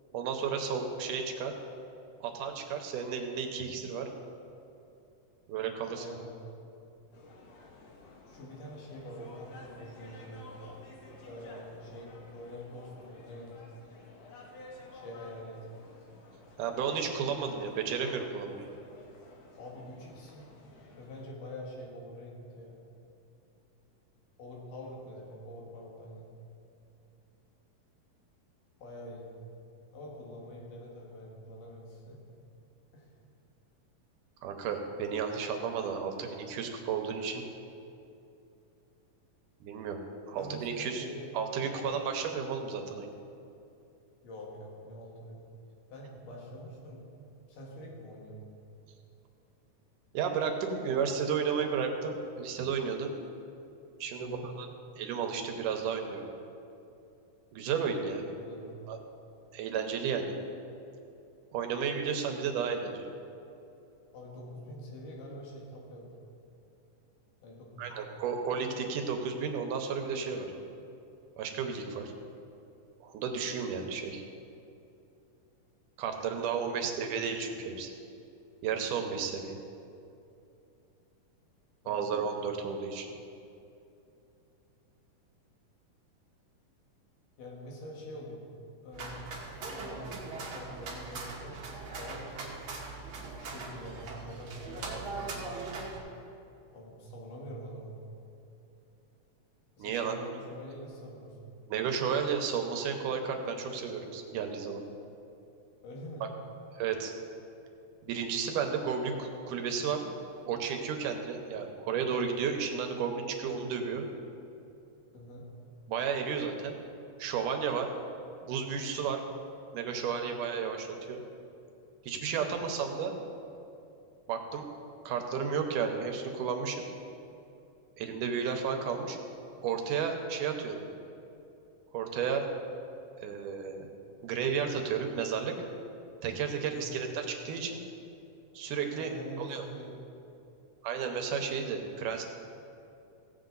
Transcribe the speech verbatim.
Ondan sonra savunma şeye çıkar. Atağa çıkar. Senin elinde iki iksir var. Böyle kalırsın. Şu bir tane şey var. Ha, ben onu hiç kullanmadım ya. Beceremiyorum kullanmayı. Abi üç iksir. Bence bayağı şey overrated ya. Overpowered ne demek? Overpowered. Bayağı iyi. Ama kullanmayı bilene tabii ben kullanamıyorum size. Kanka beni yanlış anlamadan altı bin iki yüz kupa olduğun için bilmiyorum. altı bin iki yüz altı bin kupadan başlamıyorum oğlum zaten. Yok yok ne oldu? Ben başlamıştım. Sen sürekli mi oynuyordun? Ya bıraktım. Üniversitede oynamayı bıraktım. Lisede oynuyordum. Şimdi bu kadar elim alıştı, biraz daha oynuyorum. Güzel oyun ya. Eğlenceli yani. Oynamayı biliyorsan bir de daha eğlenceli. Abi dokuz bin seviye galiba şey topluyor. Yani aynen. O, o ligdeki dokuz bin, ondan sonra bir de şey var. Başka bir lig var. Onda düşüyorum yani şey. Kartların daha on beş seviye değil çünkü hepsi. Yarısı on beş seviye. Bazıları on dört olduğu için. Yani mesela şey oluyor. Niye lan? Mega Şövalye savunması en kolay kart, ben çok seviyorum geldiği zaman. Öyle mi? Bak, evet. Birincisi bende Goblin kulübesi var. O çekiyor kendini. Yani oraya doğru gidiyor. İçinden de Goblin çıkıyor, onu dövüyor. Bayağı eriyor zaten. Şövalye var. Buz büyücüsü var. Mega Şövalye'yi bayağı yavaşlatıyor. Hiçbir şey atamasam da baktım kartlarım yok yani. Hepsini kullanmışım. Elimde büyüler falan kalmış. Ortaya şey atıyorum. Ortaya ee, graveyard atıyorum, mezarlık. Teker teker iskeletler çıktığı için sürekli oluyor. Aynen, mesela şeydi, Prens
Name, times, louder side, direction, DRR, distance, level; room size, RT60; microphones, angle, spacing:
voice 1, 0.1-1.6 2.2-4.1 5.5-6.1 16.6-18.7 34.4-37.5 39.6-40.0 40.3-41.1 41.3-43.1 50.1-53.1 54.0-54.7 55.0-56.2 57.5-58.2 58.9-59.0 59.5-60.4 61.5-63.1 67.8-70.5 71.4-72.1 73.0-74.2 76.0-77.9 78.6-79.6 81.9-83.1 99.8-100.2 101.7-104.8 106.2-106.3 106.8-107.1 108.0-110.1 110.5-114.1 115.9-116.7 117.2-117.9 118.5-119.2 119.7-121.2 122.1-123.1 124.3-124.7 125.1-126.9 128.0-129.2 129.6-130.8 131.9-132.4 133.2-133.9 134.2-135.6 136.2-137.8 138.5-139.1 139.4-139.7 140.8-142.2, right 6 dB, 80° right, 4 dB, 2.4 m, -33 dB
voice 2, 5.9-6.3 8.3-10.5 11.2-13.6 14.9-15.6 17.4-17.5 19.6-20.5 21.0-22.8 24.4-26.3 28.8-29.3 29.9-32.2 32.9-33.1 40.4-41.3 41.7-42.1 44.2-45.4 45.9-47.0 47.5-48.5 54.2-54.5 58.3-58.7 64.1-66.1 67.4-68.2 76.6-77.0 81.8-82.2 87.4-88.4 88.8-89.2 89.8-90.2 90.5-91.6 92.0-92.3 93.3-95.7 96.7-98.0 99.8-101.5 105.8-106.3 115.1-115.5 136.7-137.1 138.9-140.0, equal, 85° left, -2 dB, 3.4 m, -45 dB
sound 1, 7.1-21.2, left 2 dB, 60° left, 2.2 m, -52 dB
Bhagalpur silk weaving handlloom, 88.9-96.0, right 3 dB, 50° right, 1.7 m, -40 dB
16.0 x 7.8 x 3.9 m, 2.7 s
omnidirectional pair, 3.7 m